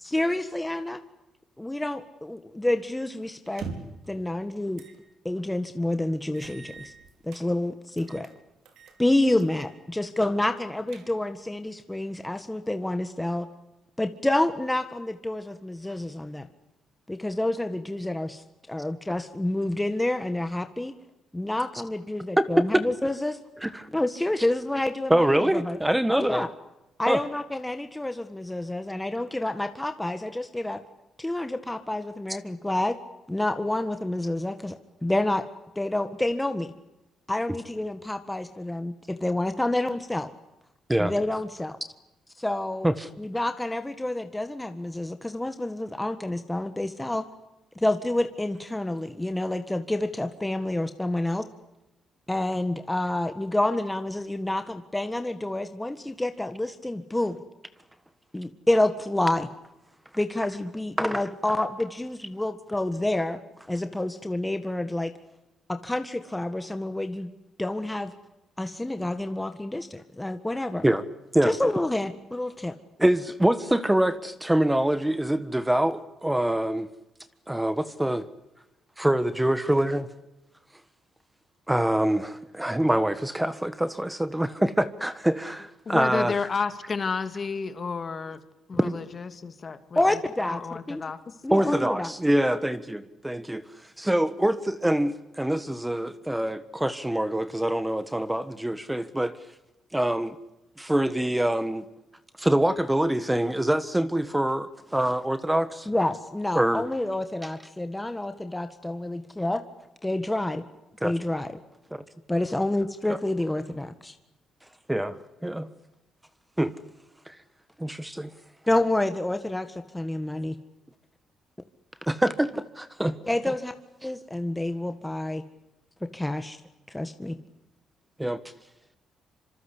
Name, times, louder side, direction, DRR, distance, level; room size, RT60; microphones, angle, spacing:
voice 1, 0.0-1.0 1.6-3.7 4.1-4.8 5.2-6.9 7.2-8.3 9.0-13.5 14.0-16.5 17.1-20.9 21.3-23.4 23.9-25.8 26.1-26.5 27.0-30.8 31.2-33.0 33.3-35.5 35.7-36.7 37.3-40.3 41.0-41.8 42.4-42.9 43.2-47.3 47.7-51.5 52.3-57.4 58.3-59.5 60.2-63.4 63.7-65.1 65.7-67.3 67.6-68.1 68.6-70.8 71.4-72.7 89.9-90.6 90.9-91.0 91.4-92.1 105.9-109.6 110.0-110.6 111.0-111.6 112.3-114.2 118.7-120.6 123.3-123.7 124.0-125.4 126.0-126.6 126.9-127.4, left 1 dB, 10° left, 8 dB, 1.6 m, -28 dB
sound 1, 3.5-4.1 4.8-5.0 5.4-5.5 6.3-7.5 8.0-8.3 8.7-9.0 9.4-9.7 10.0-10.1 10.6-11.4, right 5 dB, 80° right, 4.6 m, -42 dB
voice 2, 23.6-23.9 25.1-26.4 27.1-27.2 40.9-41.1 42.8-43.1 61.0-61.2 70.8-71.0 71.3-71.5 73.0-76.9 77.5-78.3 79.0-80.1 81.7-86.3 88.8-88.9 91.5-93.6 94.0-99.3 99.9-100.4 100.8-101.9 102.4-105.9 106.5-106.8 111.0-111.1 111.9-112.0 114.9-115.7 116.6-116.7 117.3-117.4 117.8-118.3 122.1-123.2 128.2-128.4, right 1 dB, 10° right, 12 dB, 1.4 m, -25 dB
voice 3, 85.9-88.4 88.7-90.2 90.5-91.3, left 5 dB, 40° left, 9 dB, 2.6 m, -31 dB
26.0 x 25.5 x 8.4 m, 0.96 s
cardioid pair, 90°, 0 cm